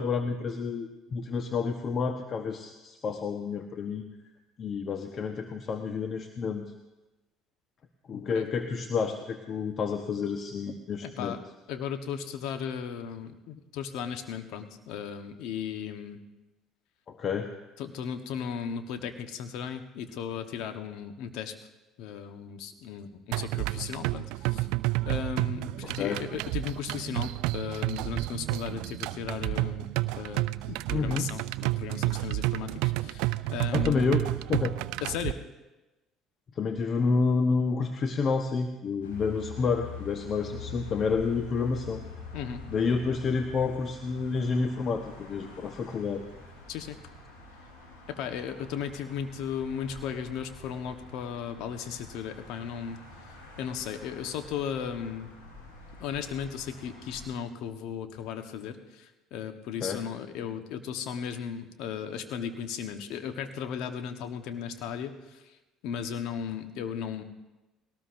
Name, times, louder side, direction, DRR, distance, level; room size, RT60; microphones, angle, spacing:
voice 1, 0.0-4.0 4.6-6.7 8.1-11.4 17.1-17.5 25.8-26.2 30.9-31.3 33.7-34.7 36.6-42.0 42.7-46.2 59.8-60.0, left 5 dB, 45° left, 6 dB, 1.0 m, -29 dB
voice 2, 8.1-8.5 11.0-11.4 11.7-16.2 17.8-21.5 22.0-24.7 25.0-29.9 30.2-34.1 35.0-35.4 42.3-42.6 46.7-47.0 48.1-53.0 53.6-55.3 56.0-65.5 65.8-67.2, left 8 dB, 70° left, 7 dB, 1.2 m, -36 dB
sound 1, 23.3-35.3, right 19 dB, 70° right, 0.3 m, -30 dB
sound 2, 39.0-57.3, left 4 dB, 90° left, 3.8 m, -46 dB
21.0 x 18.0 x 2.6 m, 1.1 s
hypercardioid pair, 65°, 0 cm